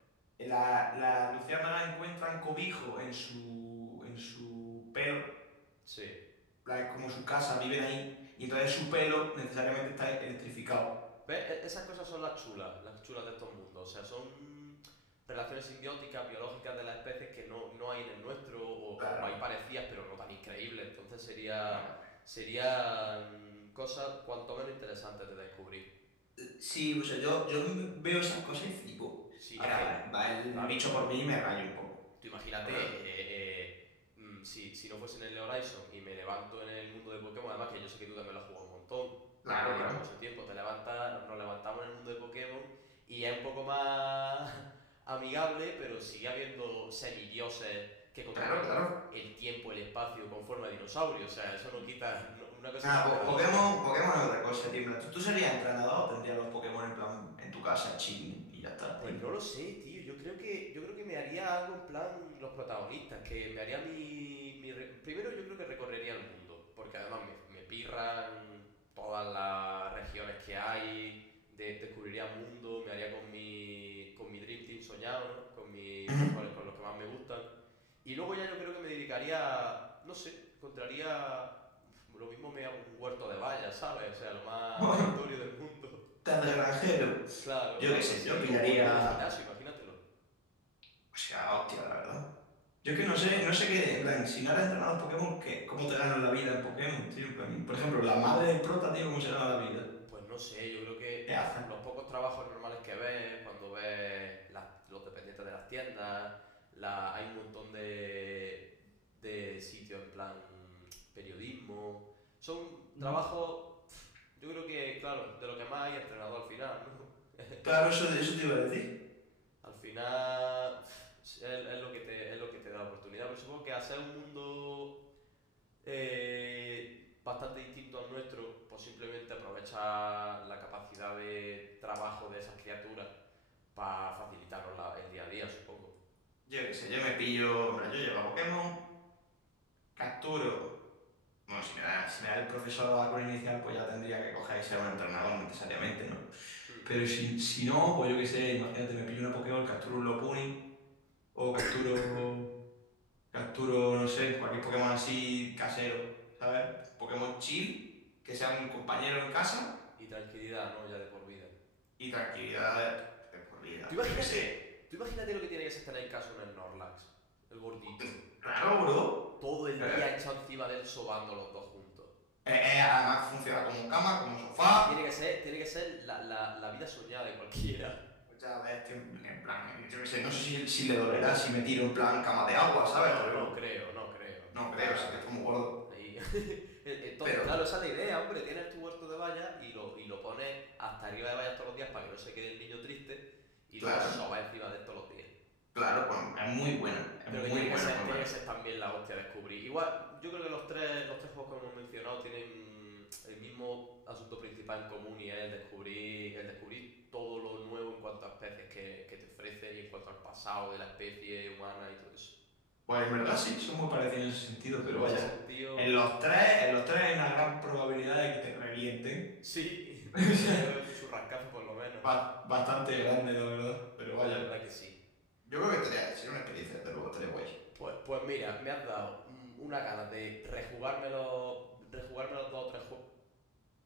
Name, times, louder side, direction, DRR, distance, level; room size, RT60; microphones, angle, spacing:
voice 1, 0.4-5.2 6.7-8.0 8.4-10.9 19.0-19.3 21.7-21.9 26.4-29.1 29.6-31.9 32.7-32.9 39.4-39.9 48.3-48.9 52.8-59.2 76.1-76.3 84.8-85.1 86.2-87.5 87.8-89.1 91.1-92.2 92.8-99.8 101.3-101.5 112.9-113.1 117.6-118.9 136.5-138.7 140.0-140.6 141.5-150.5 151.3-152.4 153.3-156.0 156.4-156.7 157.0-157.7 158.2-159.7 162.0-163.0 163.6-164.4 168.0-168.1 168.4-169.1 169.8-170.0 172.5-174.9 178.4-183.5 184.5-185.7 187.2-187.5 193.8-194.1 195.7-198.2 212.9-215.3 215.8-219.2 220.1-220.6 222.0-224.4 225.5-227.5, left 1 dB, 70° left, -3 dB, 1.1 m, -33 dB
voice 2, 11.3-14.8 15.3-21.8 22.3-25.8 29.4-29.9 30.5-30.8 32.2-33.7 34.2-39.1 39.5-47.8 48.1-48.7 49.1-53.7 59.0-68.6 69.0-71.1 71.5-77.5 78.0-80.4 80.6-81.5 81.9-86.0 87.4-89.9 93.1-93.4 100.1-106.3 106.8-108.6 109.1-110.9 111.1-112.0 112.4-113.6 113.9-114.1 114.4-117.1 117.4-117.6 119.6-124.9 125.8-133.1 133.8-135.9 146.7-146.9 151.6-152.3 160.0-161.5 163.6-164.4 164.9-167.1 167.5-168.1 169.4-172.1 174.6-178.0 183.0-184.5 184.8-185.3 185.9-193.2 193.7-195.3 197.3-203.8 204.1-206.8 207.1-212.3 214.9-215.9 219.4-222.0 224.2-225.0 227.8-232.9, right 1 dB, 15° right, -1 dB, 0.5 m, -42 dB
3.6 x 2.3 x 4.1 m, 1.0 s
head